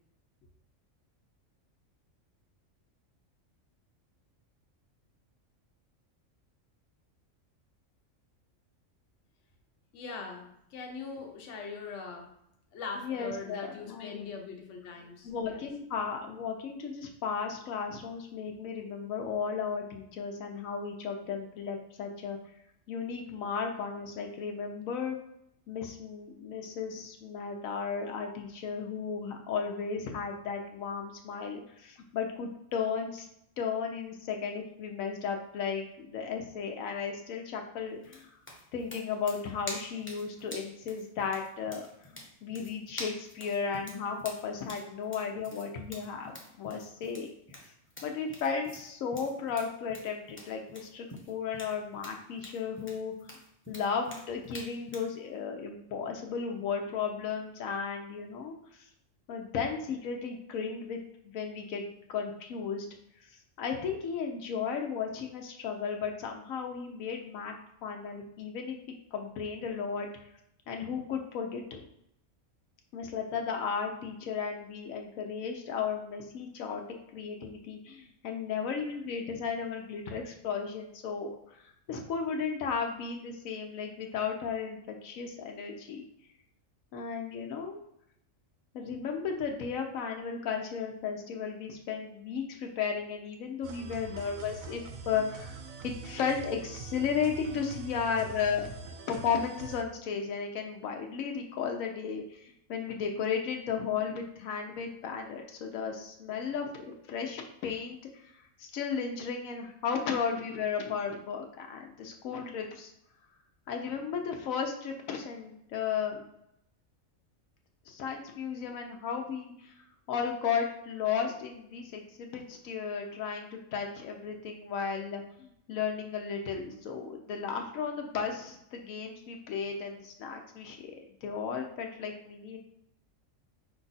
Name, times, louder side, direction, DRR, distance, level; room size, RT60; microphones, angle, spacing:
voice 1, 9.9-12.4 12.7-15.6, left 4 dB, 65° left, 2 dB, 1.0 m, -41 dB
voice 2, 13.0-14.2 15.2-22.4 22.9-25.2 25.7-33.2 33.6-38.3 38.7-41.9 42.4-47.3 47.6-47.7 48.0-53.1 53.7-58.5 59.3-62.9 63.6-67.5 67.8-68.8 69.1-70.1 70.7-71.8 72.9-76.8 77.1-86.0 86.9-87.8 88.7-94.8 95.1-95.6 95.8-98.7 99.1-106.7 107.1-108.0 108.6-112.9 113.7-116.2 117.9-119.7 120.1-130.9 131.2-132.6, left 6 dB, 90° left, 2 dB, 1.1 m, -34 dB
sound 1, 38.0-55.1, left 1 dB, 10° left, 0.6 m, -47 dB
sound 2, 93.6-99.8, right 5 dB, 80° right, 1.0 m, -44 dB
5.1 x 2.3 x 4.0 m, 0.77 s
omnidirectional pair, 1.4 m